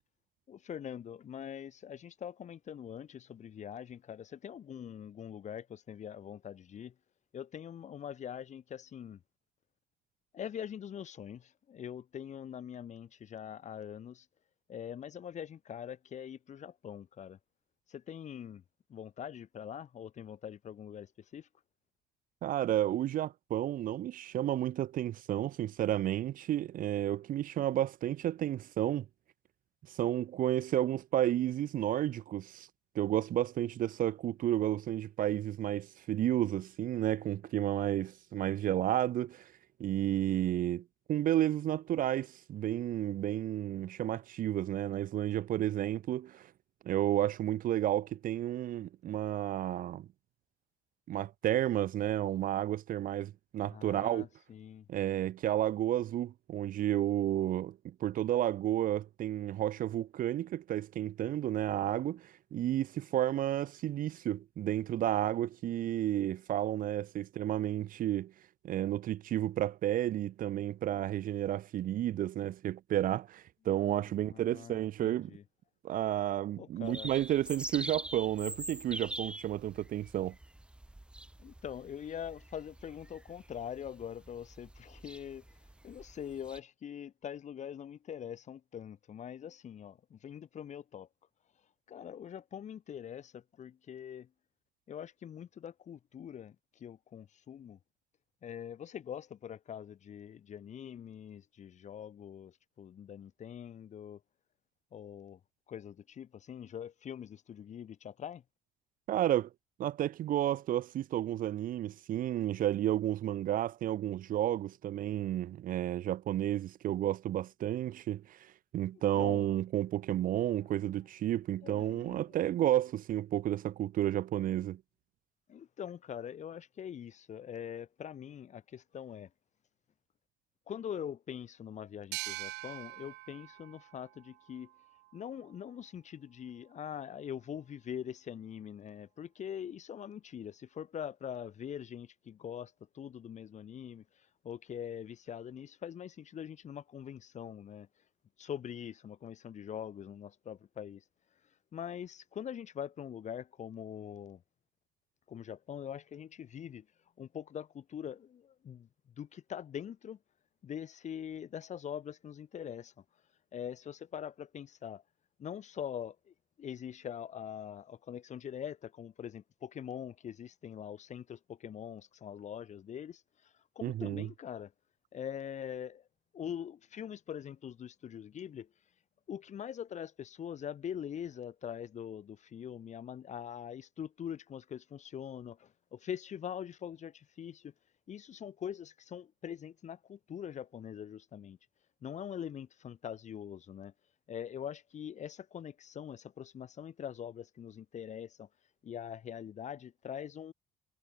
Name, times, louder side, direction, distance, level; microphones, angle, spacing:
voice 1, 0.5-6.9 7.3-9.2 10.3-14.3 14.7-17.4 17.9-18.6 18.9-21.5 53.7-54.9 74.1-75.4 76.6-77.1 81.4-85.4 85.8-91.1 91.9-94.3 94.9-97.8 98.4-104.2 104.9-105.4 105.7-108.4 119.2-119.5 120.3-120.6 121.6-122.2 125.5-129.3 130.7-134.7 135.1-144.0 144.4-147.9 148.4-151.0 151.7-154.4 155.3-156.8 157.2-158.9 159.2-160.2 160.6-162.9 163.5-165.0 165.4-173.2 173.7-174.7 175.1-176.0 176.3-178.7 179.3-187.7 188.1-191.6 192.0-193.9 194.3-198.5 198.8-200.5, left 9 dB, 45° left, 1.1 m, -43 dB
voice 2, 22.4-29.1 29.9-32.7 32.9-39.4 39.8-40.8 41.1-46.5 46.8-50.1 51.1-54.3 54.9-68.3 68.6-75.3 75.8-80.4 109.1-109.5 109.8-118.4 118.7-124.8 173.8-174.3, right 12 dB, 55° right, 0.6 m, -31 dB
sound 1, 76.8-86.6, right 1 dB, 5° right, 1.0 m, -45 dB
sound 2, 132.1-135.5, right 21 dB, 90° right, 0.9 m, -44 dB
cardioid pair, 110°, 17 cm